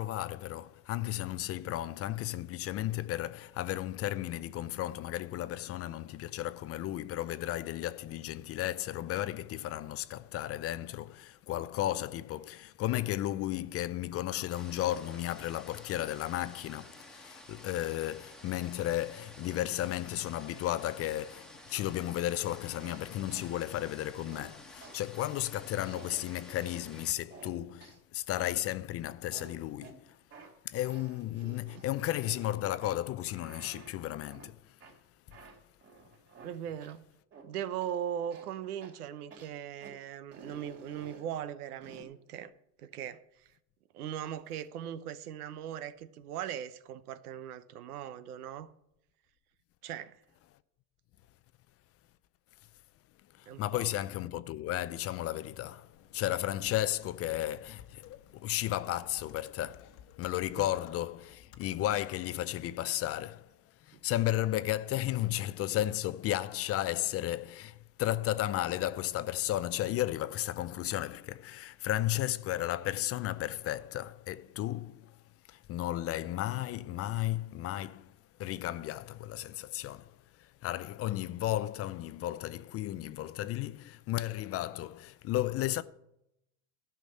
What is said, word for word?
provare però, anche se non sei pronta, anche semplicemente per avere un termine di confronto, magari quella persona non ti piacerà come lui, però vedrai degli atti di gentilezza e robe varie che ti faranno scattare dentro qualcosa, tipo com'è che lui che mi conosce da un giorno mi apre la portiera della macchina, eh, mentre diversamente sono abituata che ci dobbiamo vedere solo a casa mia perché non si vuole fare vedere con me. Cioè, quando scatteranno questi meccanismi se tu starai sempre in attesa di lui? È un, è un cane che si morde la coda, tu così non esci più veramente. È vero. Devo convincermi che non mi, non mi vuole veramente, perché un uomo che comunque si innamora e che ti vuole si comporta in un altro modo, no? Cioè, è un Ma poi sei po'... anche un po' tu, eh, diciamo la verità. C'era Francesco che usciva pazzo per te, me lo ricordo, i guai che gli facevi passare. Sembrerebbe che a te in un certo senso piaccia essere trattata male da questa persona, cioè io arrivo a questa conclusione perché Francesco era la persona perfetta e tu non l'hai mai, mai, mai ricambiata quella sensazione. Arri- ogni volta, ogni volta di qui, ogni volta di lì, ma è arrivato lo- l'esatto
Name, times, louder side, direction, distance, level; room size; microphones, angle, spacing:
voice 1, 0.0-30.2 30.6-34.8 53.3-63.5 63.8-75.2 75.5-85.8, left 14 dB, 35° left, 0.5 m, -34 dB
sound 1, 14.5-27.1, left 1 dB, ahead, 1.4 m, -52 dB
sound 2, 22.8-23.0 23.3-23.6 24.3-24.5 24.8-24.9 25.3-25.5 25.8-26.9 27.3-28.0 28.3-28.6 29.3-29.9 30.3-30.5 30.8-32.5 32.8-33.0 33.3-33.9 34.3-34.5 34.8-34.9 35.3-36.5 36.8-36.9 37.3-37.5 37.8-37.9 38.3-38.5 38.8-39.0 39.3-39.5 39.8-39.9 40.3-41.3 41.8-42.0, right 4 dB, 35° right, 3.0 m, -52 dB
voice 2, 31.4-31.8 36.4-37.0 37.4-42.5 42.8-43.5 43.9-48.7 49.8-50.2 53.5-53.9 60.5-60.7 63.9-64.0, right 10 dB, 90° right, 1.0 m, -39 dB
Computer keyboard, 55.9-62.1, left 9 dB, 65° left, 1.2 m, -57 dB
12.5 x 5.9 x 8.5 m
supercardioid pair, 115°, 44 cm